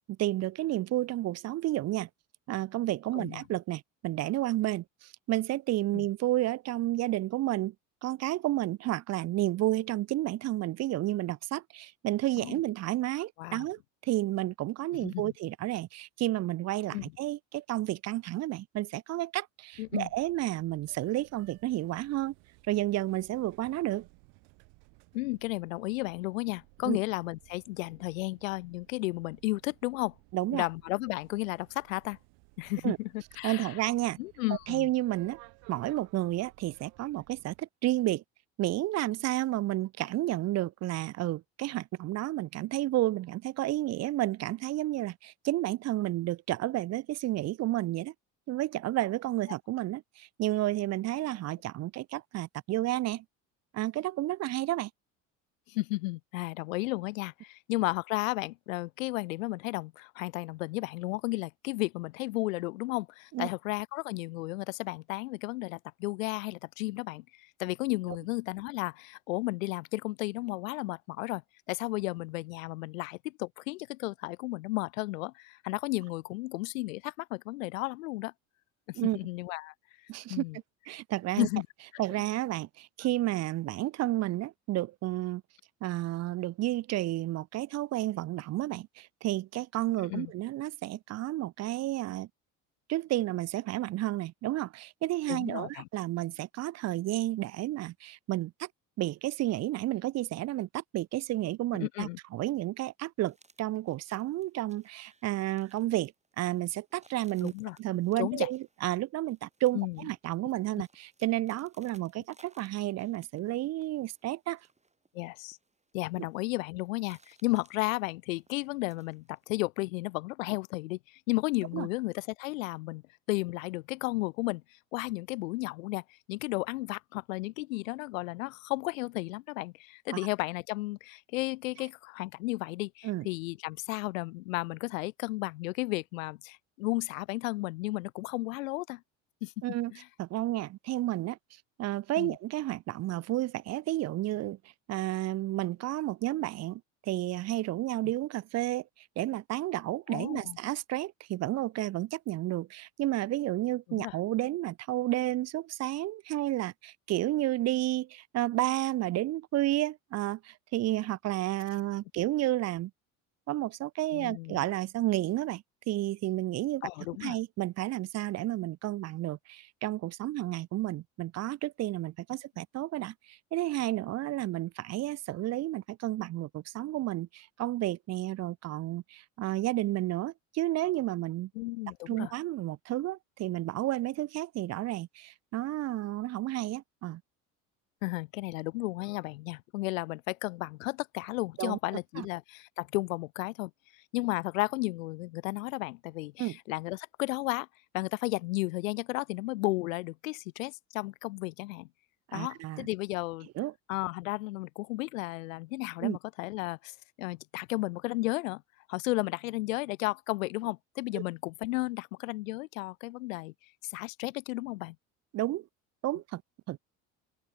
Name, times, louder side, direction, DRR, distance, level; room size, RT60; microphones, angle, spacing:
voice 1, 0.0-2.1 2.5-7.7 8.0-22.3 22.7-24.1 26.8-27.0 30.3-30.7 32.8-33.0 33.4-34.2 34.7-35.4 35.7-38.2 38.6-48.1 48.5-53.2 53.7-54.9 63.3-63.5 79.0-79.2 80.1-80.4 80.9-81.5 82.0-85.4 85.8-92.3 92.9-98.7 99.0-107.5 107.8-114.6 116.2-116.3 121.7-121.9 130.1-130.2 133.0-133.3 139.6-139.9 140.2-141.4 141.8-144.6 144.9-162.9 163.5-166.9 167.2-181.5 182.1-187.2 191.6-191.8 192.2-192.3 196.4-196.6 202.3-202.9 203.6-203.7 206.0-206.2 215.3-215.7 216.0-216.4 216.7-216.8, right 16 dB, 40° right, 0.5 m, -31 dB
voice 2, 15.0-15.3 16.9-17.1 19.8-20.1 25.1-30.1 30.5-32.2 32.6-33.8 34.2-34.9 55.7-71.4 71.7-78.3 78.9-79.7 80.3-80.6 81.4-81.7 90.1-90.3 95.3-95.9 101.8-102.2 107.4-107.8 108.2-108.5 109.7-110.0 115.1-115.6 115.9-123.0 123.3-124.6 124.9-126.0 126.3-139.0 139.4-139.5 139.9-140.0 142.2-142.3 150.1-150.6 153.9-154.1 164.1-164.6 166.8-167.4 181.6-182.3 188.0-193.7 194.1-197.7 197.9-201.9 202.3-203.5 203.9-208.6 208.9-213.5 213.8-215.0, left 21 dB, 85° left, 0.7 m, -33 dB
sound 1, 19.7-37.7, right 33 dB, 75° right, 2.0 m, -59 dB
sound 2, 103.2-113.7 113.9-116.6 116.9-119.5, right 3 dB, 15° right, 4.6 m, -65 dB
open air
hypercardioid pair, 80°, 39 cm